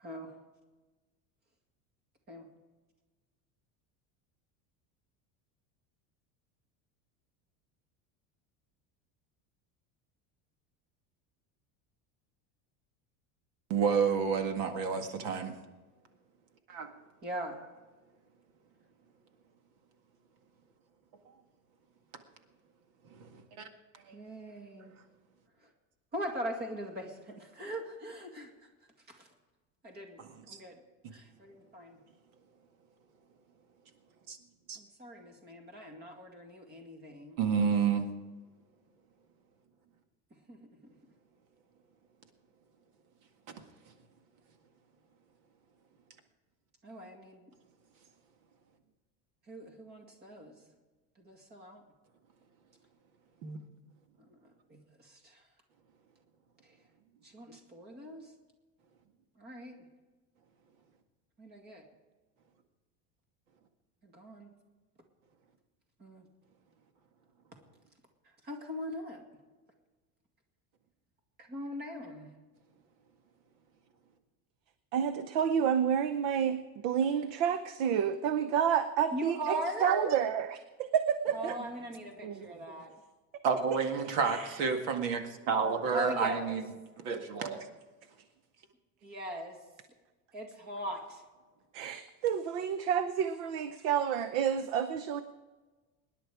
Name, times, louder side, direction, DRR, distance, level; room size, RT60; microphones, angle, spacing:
voice 1, 0.0-0.3 2.3-2.5 17.2-17.6 24.1-24.9 25.6-25.7 26.1-28.5 29.2-29.3 29.8-30.2 30.5-30.8 31.1-32.0 34.8-37.4 40.3-40.6 46.8-47.5 49.5-50.6 51.2-51.8 54.3-55.4 56.6-56.8 57.2-58.3 59.4-59.8 61.4-61.8 64.0-64.5 66.0-66.3 68.4-69.2 71.4-72.3 79.1-80.0 81.3-82.9 85.9-86.6 89.0-89.6 90.3-91.2, equal, 25° right, 3 dB, 2.1 m, -41 dB
voice 2, 13.7-15.5 16.7-16.9 23.1-23.7 24.1-24.2 30.2-30.6 31.0-31.1 34.3-34.4 34.7-34.8 37.4-38.1 53.4-53.6 83.4-86.7 87.0-87.7, right 6 dB, 75° right, 6 dB, 2.0 m, -30 dB
voice 3, 74.9-81.6 82.2-82.5 84.3-84.5 91.7-95.2, right 8 dB, 60° right, 11 dB, 0.8 m, -30 dB
24.5 x 10.5 x 4.9 m, 1.3 s
cardioid pair, 180°, 41 cm